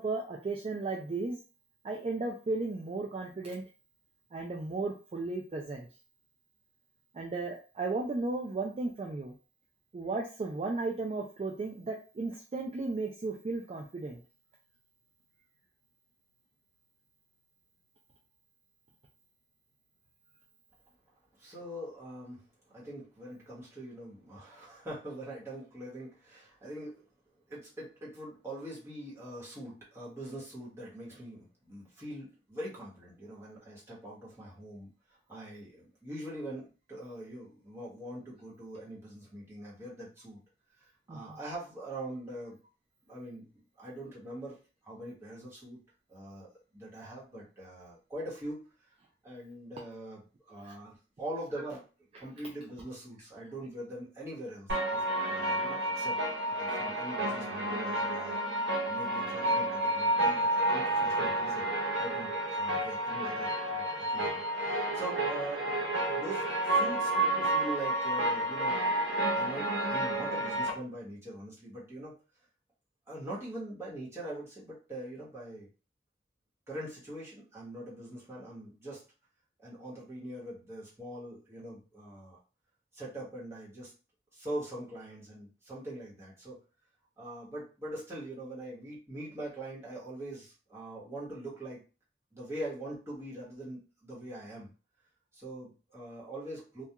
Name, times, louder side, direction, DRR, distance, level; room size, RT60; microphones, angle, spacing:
voice 1, 0.0-1.4 1.8-3.6 4.3-5.9 7.1-9.3 9.9-14.2 41.1-41.4 50.6-50.7, right 3 dB, 35° right, 0 dB, 0.3 m, -35 dB
voice 2, 21.4-22.5 22.7-27.0 27.5-34.9 35.3-40.4 40.8-42.6 43.1-43.5 43.8-44.6 44.8-45.8 46.1-46.5 46.7-48.6 49.2-50.2 50.5-51.8 52.2-56.2 56.6-58.4 58.8-61.7 62.0-65.7 66.1-68.8 69.3-72.1 73.1-75.7 76.7-79.0 79.6-82.4 82.9-83.9 84.3-86.6 87.2-91.8 92.3-94.7 95.3-96.8, right 1 dB, 15° right, -7 dB, 1.1 m, -43 dB
sound 1, 54.7-70.7, right 1 dB, 80° right, 0.7 m, -30 dB
2.3 x 2.3 x 2.8 m, 0.35 s
head